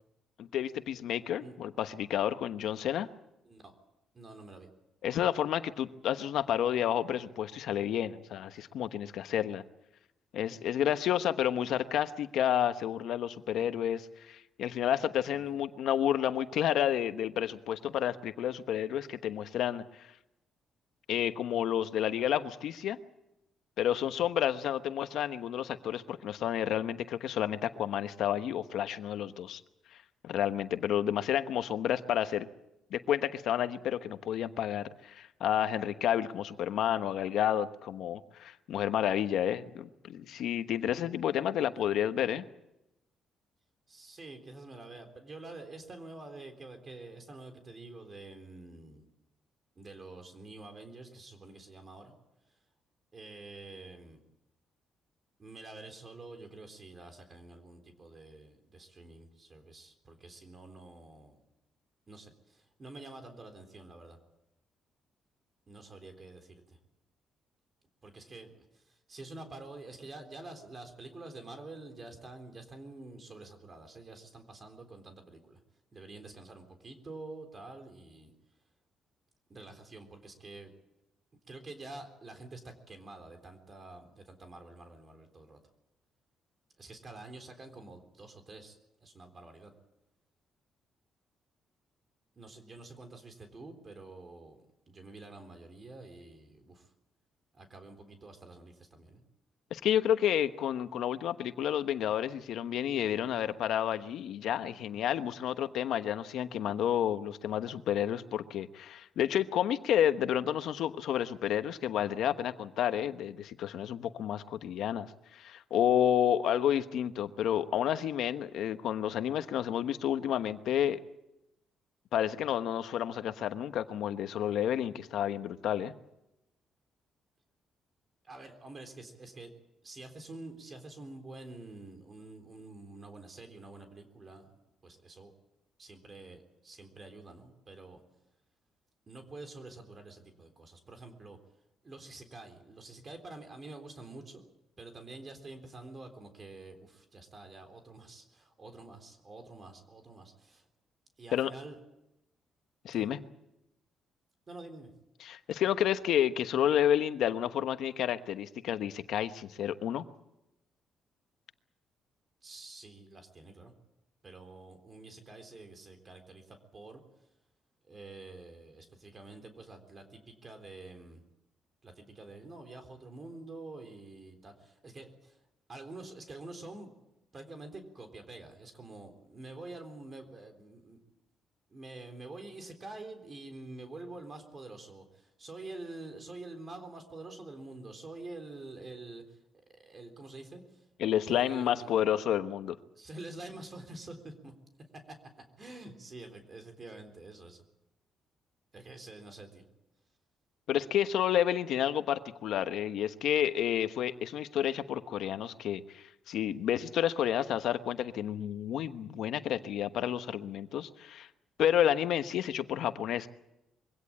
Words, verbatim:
¿Te viste Peacemaker o El Pacificador con John Cena? No, no, no me lo vi. Esa es la forma en que tú haces una parodia bajo presupuesto y sale bien. O sea, así es como tienes que hacerla. Es, es graciosa, pero muy sarcástica, se burla de los superhéroes. Y al final hasta te hacen mu- una burla muy clara de- del presupuesto para las películas de superhéroes que te muestran eh, como los de la Liga de la Justicia, pero son sombras, o sea, no te muestran a ninguno de los actores porque no estaban ahí. Realmente creo que solamente Aquaman estaba allí o Flash, uno de los dos, realmente. Pero los demás eran como sombras para hacer de cuenta que estaban allí, pero que no podían pagar a Henry Cavill como Superman o a Gal Gadot como Mujer Maravilla, ¿eh? Si te interesa ese tipo de temas, te la podrías ver, ¿eh? Sí, quizás me la vea. Pero yo la de- esta nueva de que, que- esta nueva que te digo de, mm, de los New Avengers, que se supone que se llama ahora, eh, me la veré solo, yo creo si la sacan en algún tipo de, de streaming service, porque si no, no, no sé, no me llama tanto la atención, la verdad. No sabría qué decirte. Porque es que si es una parodia, es que ya, ya las, las películas de Marvel ya están, ya están sobresaturadas, ¿eh? Ya se están pasando con tanta película. Deberían descansar un poquito, tal, y relajación, porque es que creo que ya la gente está quemada de tanta, de tanta Marvel, Marvel, Marvel todo el rato. Es que es cada año sacan como dos o tres, es una barbaridad. No sé, yo no sé cuántas viste tú, pero yo me vi la gran mayoría y, uff, acabé un poquito hasta las narices también, ¿eh? Es que yo creo que con, con la última película Los Vengadores hicieron bien y debieron haber parado allí y ya, y genial, buscan otro tema, ya no sigan quemando los temas de superhéroes porque, de hecho, hay cómics que de pronto no son su- sobre superhéroes que valdría la pena contar, ¿eh? De, de situaciones un poco más cotidianas o algo distinto, pero aún así, men, eh, con los animes que nos hemos visto últimamente, parece que no, no nos fuéramos a cansar nunca, como el de Solo Leveling, que estaba bien brutal, ¿eh? A ver, hombre, es que, es que si haces un, si haces un buen, un- un- una buena serie, una buena película, pues eso siempre, siempre ayuda, ¿no? Pero no puedes sobresaturar ese tipo de cosas. Por ejemplo, los isekai. Los isekai para mí, a mí me gustan mucho, pero también ya estoy empezando a como que, uf, ya está, ya otro más, otro más, otro más, otro más. Y al Pero no, final, sí, dime. dime. No, no, dime, dime. ¿Es que no crees que, que solo Leveling de alguna forma tiene características de Isekai sin ser uno? Sí, las tiene, claro. Pero un isekai se, se caracteriza por eh, específicamente pues la, la típica de la típica de no, viajo a otro mundo y tal. Es que algunos, es que algunos son prácticamente copia-pega. Es como me voy al me, me, me voy Isekai y me vuelvo el más poderoso. Soy el, soy el mago más poderoso del mundo. Soy el, el, el ¿cómo se dice? El slime más El, poderoso del mundo. soy el slime más poderoso del mundo. Sí, efect- efectivamente, eso, eso. Es que ese, no sé, tío. Pero es que Solo Leveling tiene algo particular, ¿eh? Y es que eh, fue, es una historia hecha por coreanos que, si ves historias coreanas, te vas a dar cuenta que tienen muy buena creatividad para los argumentos, pero el anime en sí es hecho por japonés.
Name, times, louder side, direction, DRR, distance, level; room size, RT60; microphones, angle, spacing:
voice 1, 0.4-3.1 5.0-9.6 10.3-20.1 21.1-23.0 23.8-29.6 30.2-32.5 32.9-42.4 99.7-121.0 122.1-125.9 151.3-151.5 152.8-153.2 155.2-160.0 191.0-192.8 200.7-211.3 211.6-213.3, left 10 dB, 80° left, 10 dB, 1.1 m, -30 dB
voice 2, 4.1-4.7 15.3-15.6 43.9-49.0 49.8-52.1 53.1-54.2 55.4-61.4 62.1-64.2 65.7-66.8 68.0-75.6 75.9-78.3 79.5-80.7 81.5-85.6 86.8-89.7 92.4-94.6 94.9-96.9 97.5-99.2 128.2-129.5 129.8-134.6 134.8-135.3 135.8-138.0 139.1-141.4 141.8-144.4 144.8-150.7 151.2-151.8 153.0-153.1 154.5-154.9 162.4-163.7 164.2-167.0 167.9-171.2 171.8-175.4 175.7-176.9 177.3-181.0 181.7-189.4 189.7-190.9 191.3-192.1 192.9-194.5 194.9-195.2 195.6-197.6 198.7-199.6, right 2 dB, 35° right, 6 dB, 3.7 m, -48 dB
23.0 x 17.0 x 8.6 m, 0.89 s
cardioid pair, 90°, 0 cm